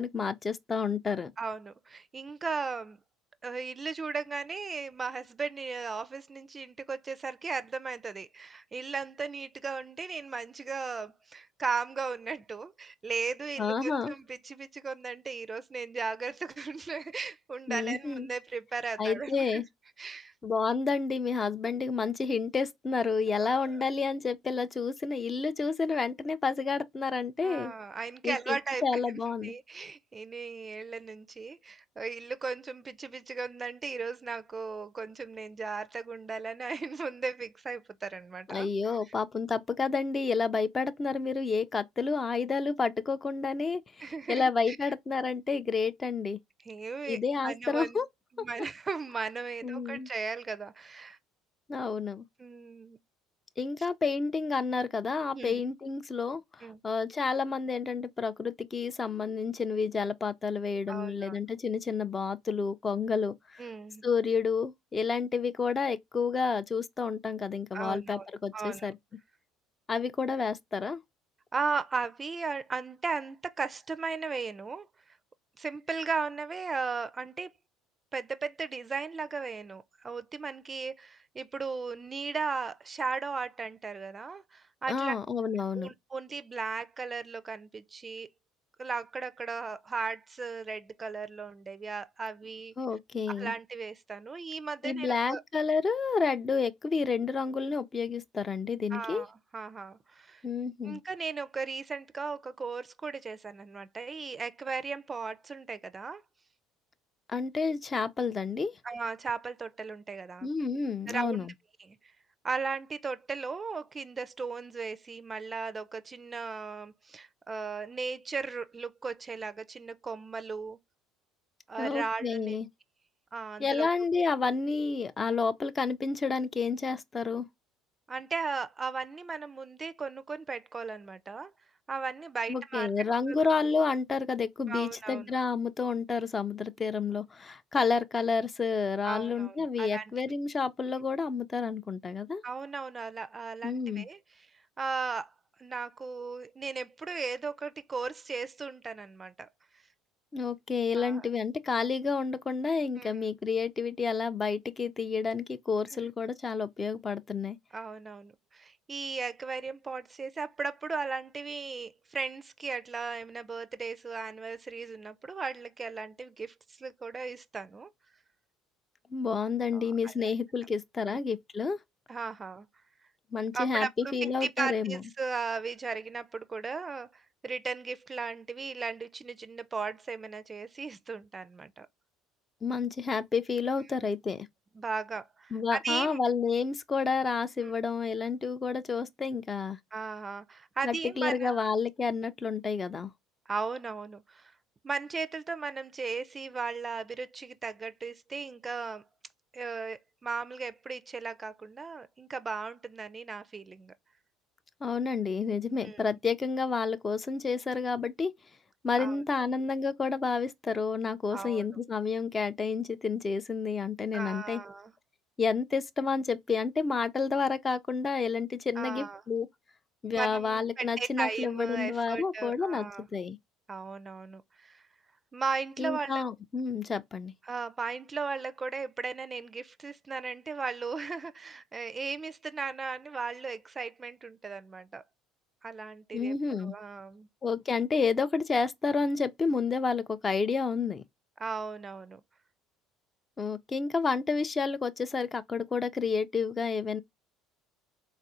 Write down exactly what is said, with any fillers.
మనకి మార్చేస్తా ఉంటారు. అవును. ఇంకా ఆహ్, ఇల్లు చూడంగానే మా హస్బెండ్ ఆఫీస్ నుంచి ఇంటికొచ్చేసరికి అర్థమైతది. ఇల్లంతా నీట్‌గా ఉంటే నేను మంచిగా కామ్‌గా ఉన్నట్టు. లేదు ఇల్లు ఆహా! కొంచెం పిచ్చి పిచ్చిగుందంటే ఈరోజు నేను జాగ్రత్తగా ఉండ ఉండాలి అని హుహు. ముందే ప్రిపేర్ అయితే అవుతాడన్నమాట. బావుందండి. మీ హస్బెండ్‌కి మంచి హింట్ ఇస్తున్నారు. ఎలా ఉండాలి అని చెప్పి ఇలా చూసిన ఇల్లు చూసిన వెంటనే పసిగడుతున్నారంటే, ఆ! ఆయనకి ఈ టిప్ చాలా అలవాటయిపోయింది బావుంది. ఇన్ని ఏళ్ల నుంచి. ఆహ్, ఇల్లు కొంచెం పిచ్చి పిచ్చిగా ఉందంటే, ఈరోజు నాకు కొంచెం నేను జాగ్రత్తగుండాలని ఆయన ముందే ఫిక్స్ అయిపోతారనమాట. అయ్యో! పాపం తప్పు కదండీ! ఇలా భయపెడుతున్నారు మీరు. ఏ కత్తులు, ఆయుధాలు పట్టుకోకుండానే ఇలా భయపెడుతున్నారంటే గ్రేట్ అండి. ఏమి ఇదే ఆస్త్రం. మనమన్ మన మనం ఏదో హ్మ్. ఒకటి చేయాలి కదా! అవును. హ్మ్. ఇంకా పెయింటింగ్ అన్నారు కదా! ఆ హ్మ్. పెయింటింగ్స్‌లో హ్మ్. ఆహ్, చాలామందేంటంటే ప్రకృతికి సంబంధించినవి జలపాతాలు వేయడం, అవునవును. లేదంటే చిన్న చిన్న బాతులు, కొంగలు, హ్మ్. సూర్యుడు ఇలాంటివి కూడా ఎక్కువగా చూస్తూ ఉంటాం కదా! ఇంకా వాల్ అవునవును. అవును. పేపర్‌కొచ్చేసరికి. అవి కూడా వేస్తారా? ఆ! అవి ఆహ్, అంటే అంత కష్టమైనవేయను. సింపుల్‌గా ఉన్నవే ఆహ్, అంటే పెద్ద పెద్ద డిజైన్‌లాగా వేయను. ఉత్తి మనకి ఇప్పుడు నీడ షాడో ఆర్ట్ అంటారు గదా! ఆ! అట్లా అవునవును. ఓన్ ఓన్లీ బ్లాక్ కలర్‌లో కనిపిచ్చి, ఇలా అక్కడక్కడ హార్ట్స్ రెడ్ కలర్‌లో ఉండేవి. ఆహ్, అవి ఓకే. అలాంటివేస్తాను. ఈ ఈ మధ్య నేనొక బ్లాక్ కలరు, రెడ్డు ఎక్కువ ఈ రెండు రంగుల్ని ఉపయోగిస్తారండి ఆ! దీనికి? ఆహా! హుహు. ఇంకా నేనొక రీసెంట్‌గా ఒక కోర్స్ కూడా చేశాననమాట. ఈ అక్వేరియం పాట్స్ ఉంటాయి కదా! అంటే చేపలదండి? ఆ! చేపల తొట్టెలుంటాయి గదా! హ్మ్. హ్మ్. అవును. రౌండ్‌వి. అలాంటి తొట్టెలో కింద స్టోన్స్ వేసి, మళ్ళా అదొక చిన్న ఆహ్, నేచర్ లుక్కొచ్చేలాగా చిన్న కొమ్మలు, ఆహ్, ఓకే. రాళ్ళు నింపి ఆ! అందులో ఎలా అండి అవన్నీ ఆ లోపల కనిపించడానికి ఏం చేస్తారు? అంటే ఆహ్, అవన్నీ మనం ముందే కొనుక్కొని పెట్టుకోవాలనమాట. అవన్నీ బయట ఓకే. మార్కెట్‌లో రంగురాళ్ళు అంటారు కదా! ఎక్కువ బీచ్ అవునవును. దగ్గర అమ్ముతూ ఉంటారు సముద్ర తీరంలో. కలర్ కలర్స్ రాళ్ళుంటే అవునవును. అవి అలాంటివి. అక్వేరియం షాపుల్లో గూడా అమ్ముతారనుకుంటా గదా! అవునవును. అలా హ్మ్. అలాంటివే. ఆహ్, నాకు నేనెప్పుడు ఏదో ఒకటి కోర్స్ చేస్తూ ఉంటాననమాట. ఓకే. ఆ! ఇలాంటివి అంటే ఖాళీగా ఉండకుండా ఇంకా హ్మ్. మీ క్రియేటివిటీ అలా బయటికి తీయడానికి కోర్సులు కూడా చాలా ఉపయోగపడుతున్నాయి. అవునవును. ఈ అక్వేరియం పాట్స్ చేసి అప్పుడప్పుడు అలాంటివి ఫ్రెండ్స్‌కి అట్లా ఏమైనా బర్త్‌డేస్, యానివర్సరీస్ ఉన్నప్పుడు వాళ్ళకి అలాంటివి గిఫ్ట్స్ కూడా ఇస్తాను. ఆ! బావుందండి. మీ అలాంటివి. స్నేహితులకిస్తారా గిఫ్ట్‌లు? ఆహా! మంచి హ్యాపీ అప్పుడప్పుడు ఫీల్ కిట్టి అవుతారేమో. పార్టీస్ అవి జరిగినప్పుడు కూడా రిటర్న్ గిఫ్ట్ లాంటివి, ఇలాంటివి చిన్న చిన్న పాడ్స్ ఏమైనా చేసి ఇస్తూ ఉంటా అనమాట. మంచి హ్యాపీ ఫీల్ హ్మ్. అవుతారైతే. బాగా. వ అది ఆ! వాళ్ళ నేమ్స్ కూడా హ్మ్. రాసివ్వడం ఇలాంటివి కూడా చూస్తే ఇంకా ఆహా! అది మన పర్టిక్యులర్‌గా వాళ్ళకే అన్నట్లుంటాయి గదా! అవునవును. మన చేతులతో మనం చేసి వాళ్ళ అభిరుచికి తగ్గట్టు ఇస్తే ఇంకా ఆహ్, మామూలుగా ఎప్పుడు ఇచ్చేలా కాకుండా ఇంకా బావుంటుందని నా ఫీలింగ్. అవునండి. నిజమే. హ్మ్. ప్రత్యేకంగా వాళ్ళ కోసం చేశారు గాబట్టి, మరింత అవును. ఆనందంగా కూడా భావిస్తారు. నా కోసం ఇంత అవును. సమయం కేటాయించి తిను చేసింది అంటే నేనంటే ఆ! ఎంతిష్టమా అని చెప్పి. అంటే మాటల ద్వారా కాకుండా ఇలాంటి చిన్న ఆ! గిఫ్ట్‌లు వ్య మనం వాళ్ళకి పెట్టే నచ్చినట్లు టైమ్, ఇవ్వడం ద్వారా ఎఫర్ట్ కూడా ఆ! నచ్చుతాయి. అవునవును. మా ఇంట్లో ఇంకా వాళ్ళకి హ్మ్. చెప్పండి. ఆ! మా ఇంట్లో వాళ్ళకి కూడా ఎప్పుడైనా నేను గిఫ్ట్స్ ఇస్తున్నానంటే వాళ్ళు ఏమిస్తున్నానా అని వాళ్ళు ఎక్సైట్‌మెంట్ ఉంటదనమాట. అలాంటిది హుహు. ఎప్పుడు ఆ! ఓకే. అంటే ఏదో ఒకటి చేస్తారు అని చెప్పి ముందే వాళ్ళకొక ఐడియా ఉంది. అవునవును. ఓకే. ఇంకా వంట విషయాలకొచ్చేసరికి అక్కడ కూడా క్రియేటివ్‌గా ఏవైనా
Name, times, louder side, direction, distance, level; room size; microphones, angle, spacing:
voice 1, 0.0-1.3 13.6-14.1 17.7-18.3 19.0-19.6 20.4-27.7 28.2-29.5 38.5-46.4 47.1-48.1 49.6-50.1 51.7-52.2 53.6-63.6 64.0-69.0 69.9-71.0 84.9-85.9 92.8-93.5 94.8-99.2 100.4-101.0 107.3-108.7 110.4-111.5 121.8-122.7 123.6-127.5 132.5-142.4 143.6-144.1 150.3-157.6 169.1-171.8 173.3-175.0 182.6-184.5 185.5-189.8 190.8-193.1 204.8-208.3 208.8-214.6 215.4-219.5 220.0-222.8 223.1-223.4 225.8-227.3 236.1-236.7 237.4-241.0 243.4-247.0, left 5 dB, 30° left, 0.4 m, -30 dB
voice 2, 1.4-3.0 3.4-19.6 20.0-20.3 23.4-23.6 27.4-38.7 44.0-44.9 46.7-48.0 48.3-51.2 52.4-53.0 55.3-55.6 56.6-56.8 60.9-61.4 63.6-64.0 67.7-68.3 68.5-68.9 71.5-74.9 75.6-77.5 78.1-85.1 85.7-88.3 88.8-92.7 93.4-95.4 98.9-100.4 100.8-106.2 108.8-110.5 111.1-111.5 111.8-112.0 112.4-120.8 121.7-122.6 123.3-123.9 128.1-131.5 131.9-132.9 133.3-133.5 134.7-135.3 139.0-140.0 142.4-144.5 144.8-145.3 145.6-149.5 150.9-151.3 153.0-153.2 155.9-156.1 157.7-167.9 169.7-169.9 171.1-171.2 172.1-172.7 173.5-173.9 174.2-181.9 184.8-186.2 187.6-187.7 189.9-191.6 193.5-194.5 194.8-199.0 199.5-203.9 205.8-206.0 209.0-209.5 211.3-211.7 214.1-214.9 218.8-219.2 220.1-223.1 223.7-224.8 225.3-226.2 227.4-235.0 235.6-237.3 241.4-242.2, right 4 dB, 25° right, 0.4 m, -36 dB
4.0 x 2.5 x 2.5 m
hypercardioid pair, 65°, 0 cm